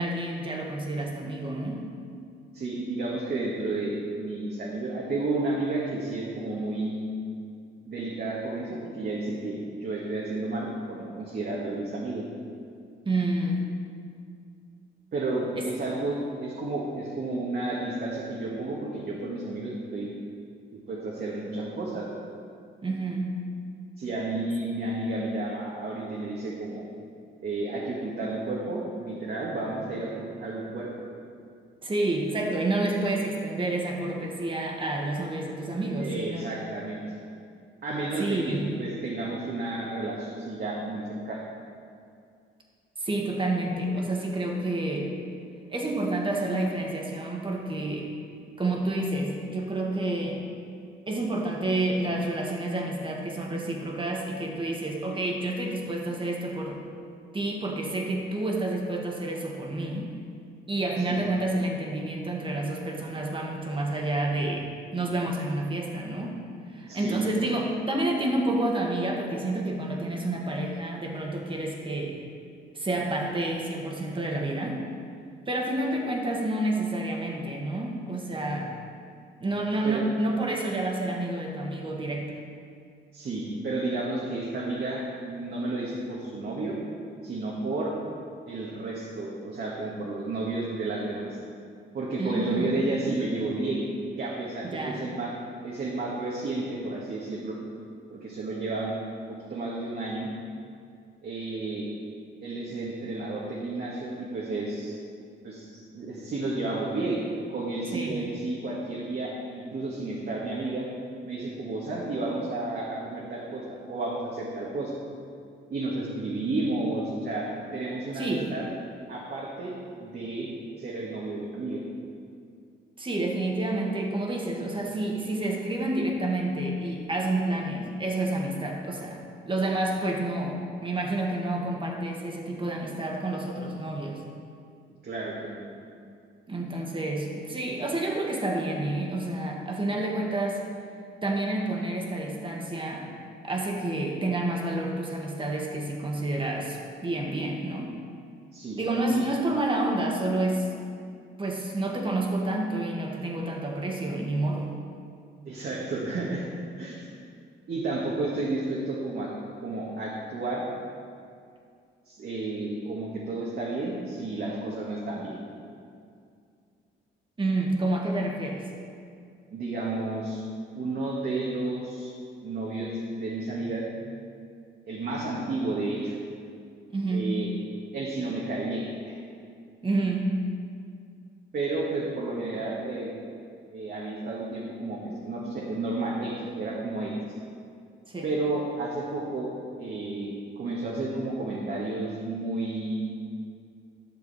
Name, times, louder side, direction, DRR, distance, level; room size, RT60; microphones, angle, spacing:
voice 1, 0.0-1.8 13.1-13.7 15.6-15.7 22.8-23.5 31.8-36.5 38.2-38.7 43.0-45.1 45.7-48.1 48.6-50.4 51.1-56.7 57.3-60.1 60.7-66.4 66.7-72.2 72.7-74.9 75.5-78.7 79.4-82.4 92.2-92.8 94.6-95.0 107.9-108.2 118.1-118.5 123.0-134.2 136.5-140.6 141.2-143.1 143.4-147.9 148.8-150.7 151.4-154.7 167.4-168.6 176.9-177.4 179.8-180.4 188.1-188.3, right 2 dB, 25° right, 0 dB, 1.8 m, -29 dB
voice 2, 2.5-7.1 7.8-12.2 15.1-20.1 20.9-22.1 24.0-26.9 27.4-30.9 36.0-37.1 37.8-41.4 61.1-61.3 66.8-67.2 79.8-80.0 83.1-86.8 87.2-87.9 88.5-91.3 91.9-93.9 94.2-95.3 95.6-97.5 98.1-98.9 99.5-100.3 101.2-101.9 102.4-104.9 105.4-105.7 105.9-107.2 107.5-110.8 111.2-114.9 115.7-118.6 119.1-120.5 120.8-121.8 135.0-135.7 148.5-148.8 149.1-149.3 155.4-156.5 156.8-157.1 157.7-159.3 159.6-160.7 162.0-165.4 169.5-170.4 170.7-172.1 172.4-173.9 174.9-176.2 177.1-177.5 177.9-179.2 181.5-183.1 183.7-187.1 188.2-189.5 189.8-193.1, right 2 dB, 55° right, -5 dB, 1.7 m, -31 dB
12.0 x 6.9 x 4.2 m, 2.3 s
cardioid pair, 90°, 20 cm